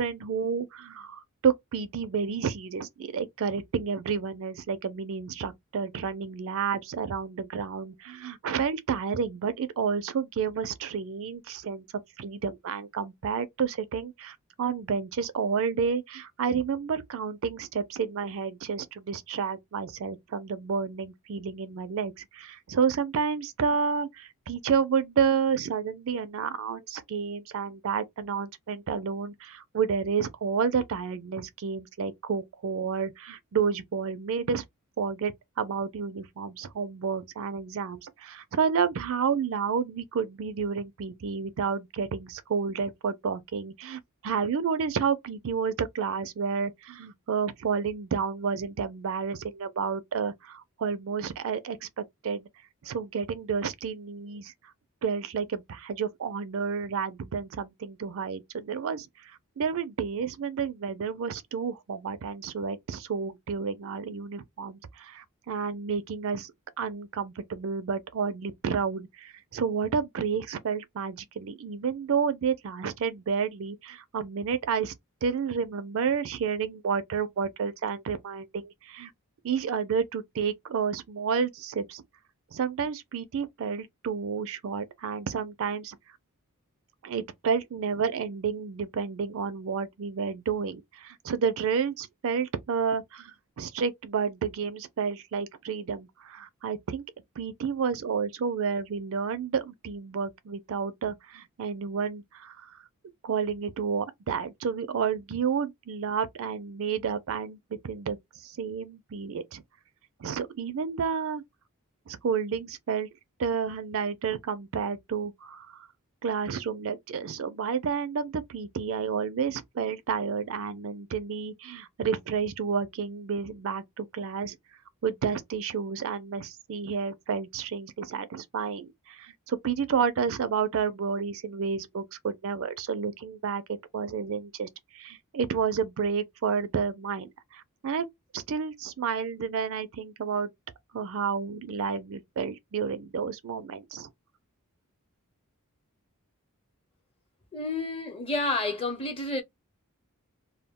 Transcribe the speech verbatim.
friend who took P T very seriously, like correcting everyone else like a mini instructor, running laps around the ground. Felt tiring, but it also gave a strange sense of freedom. And compared to sitting on benches all day, I remember counting steps in my head just to distract myself from the burning feeling in my legs. So sometimes the teacher would uh, suddenly announce games, and that announcement alone would erase all the tiredness. Games like Coco or Dodgeball made us forget about uniforms, homeworks, and exams. So I loved how loud we could be during P T without getting scolded for talking. Have you noticed how P T was the class where uh, falling down wasn't embarrassing about uh, almost uh, expected? So getting dusty knees felt like a badge of honor rather than something to hide. So there was there were days when the weather was too hot and sweat soaked during our uniforms and making us uncomfortable but oddly proud. So water breaks felt magically, even though they lasted barely a minute. I still remember sharing water bottles and reminding each other to take uh, small sips. Sometimes P T felt too short, and sometimes it felt never ending depending on what we were doing. So the drills felt uh, strict, but the games felt like freedom. I think P T was also where we learned teamwork without uh, anyone calling it wa- that. So we argued, laughed, and made up, and within the same period. So even the scoldings felt uh, lighter compared to classroom lectures. So by the end of the P T, I always felt tired and mentally refreshed. Walking bas- back to class with dusty shoes and messy hair felt strangely satisfying. So P T taught us about our bodies in ways books could never. So looking back, it was isn't just it was a break for the mind, and I still smile when I think about uh, how live we felt during those moments. Mm, yeah, I completed it.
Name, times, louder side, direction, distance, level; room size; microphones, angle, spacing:
voice 1, 0.0-11.8 12.2-34.6 35.0-52.5 52.8-54.5 55.0-66.5 66.8-74.9 75.2-79.1 79.4-82.0 82.5-86.0 87.0-97.0 97.4-102.6 103.2-107.6 107.8-108.2 108.4-109.6 110.2-111.4 112.1-113.1 113.4-115.9 116.2-124.6 125.0-133.6 133.9-134.7 134.9-138.1 138.3-140.5 140.9-144.1, right 6 dB, 65° right, 0.4 m, -30 dB
voice 2, 147.5-149.4, left 2 dB, 25° left, 0.8 m, -30 dB
2.3 x 2.1 x 3.5 m
head